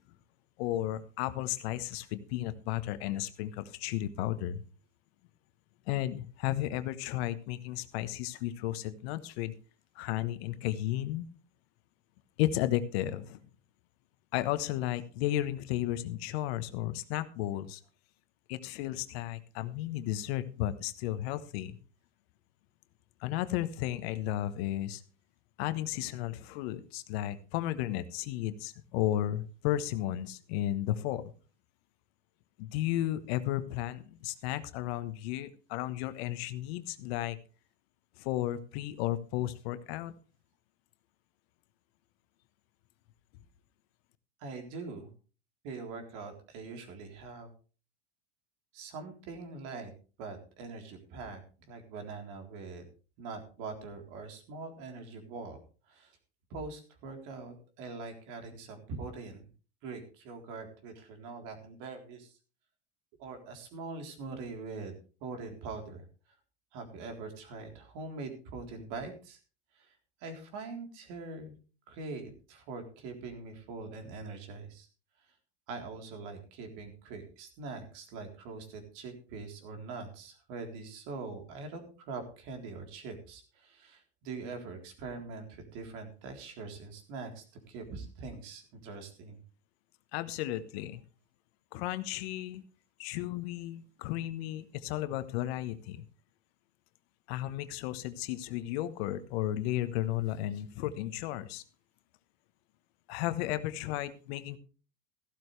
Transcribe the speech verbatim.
or apple slices with peanut butter and a sprinkle of chili powder. And have you ever tried making spicy sweet roasted nuts with honey and cayenne? It's addictive. I also like layering flavors in jars or snack bowls. It feels like a mini dessert but still healthy. Another thing I love is adding seasonal fruits like pomegranate seeds or persimmons in the fall. Do you ever plan snacks around you around your energy needs like for pre or post workout? I do. Pre-workout, I usually have something light but energy packed, like banana with nut butter or small energy ball. Post workout, I like adding some protein, Greek yogurt with granola and berries, or a small smoothie with protein powder. Have you ever tried homemade protein bites? I find they're great for keeping me full and energized. I also like keeping quick snacks like roasted chickpeas or nuts ready so I don't grab candy or chips. Do you ever experiment with different textures in snacks to keep things interesting? Absolutely. Crunchy, chewy, creamy, it's all about variety. I'll mix roasted seeds with yogurt or layer granola and fruit in jars. Have you ever tried making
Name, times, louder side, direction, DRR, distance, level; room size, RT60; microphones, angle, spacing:
voice 1, 0.6-4.6 5.9-9.5 9.9-11.3 12.4-13.4 14.3-17.8 18.5-21.8 23.2-25.0 25.6-31.3 32.6-37.4 38.2-40.1 90.1-91.0 91.7-92.6 93.0-96.0 97.3-101.6 103.1-104.6, left 13 dB, 60° left, 12 dB, 1.2 m, -34 dB
voice 2, 44.4-45.1 45.6-47.5 48.7-49.9 50.2-52.8 53.2-55.6 55.9-56.2 56.5-59.5 59.8-62.4 63.2-66.1 66.7-69.4 69.7-69.9 70.2-71.6 71.9-74.9 75.2-75.3 75.7-89.4, right 4 dB, 60° right, 4 dB, 3.7 m, -43 dB
15.0 x 12.5 x 3.3 m, 0.36 s
hypercardioid pair, 95°, 34 cm